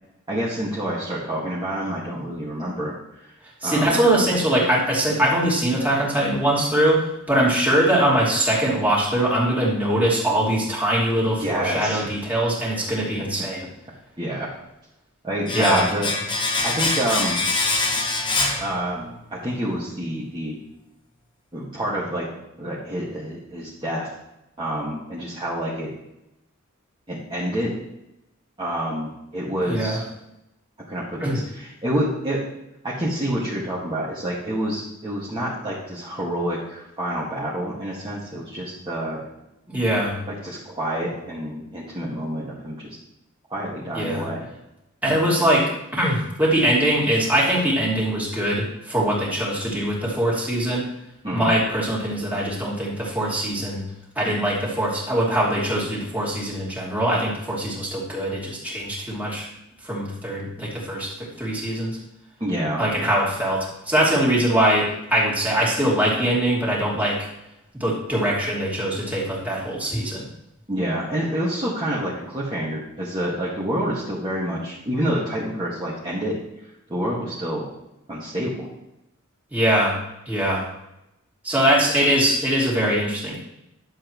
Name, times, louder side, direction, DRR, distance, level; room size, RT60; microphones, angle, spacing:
voice 1, 0.3-3.3 3.6-4.0 11.4-12.1 14.2-14.5 15.2-16.1 16.6-17.4 18.6-20.5 21.5-22.3 22.6-24.1 24.6-25.9 27.1-27.7 28.6-30.0 30.9-32.4 32.8-39.2 40.3-43.0 43.5-44.5 51.2-51.5 62.4-62.8 70.7-76.3 76.9-77.6 78.1-78.7, right 1 dB, 25° right, -8 dB, 1.9 m, -28 dB
voice 2, 3.6-13.6 15.5-15.9 29.6-30.0 31.2-31.4 39.7-40.2 43.9-44.2 45.0-50.9 51.3-53.8 54.1-59.5 59.8-62.0 62.8-67.2 67.8-70.3 79.5-80.0 80.3-80.6 81.4-83.4, right 1 dB, 10° right, -6 dB, 3.0 m, -22 dB
Domestic sounds home sounds, 15.5-19.3 19.5-19.7, left 3 dB, 20° left, 1.2 m, -25 dB
11.5 x 7.8 x 3.1 m, 0.87 s
head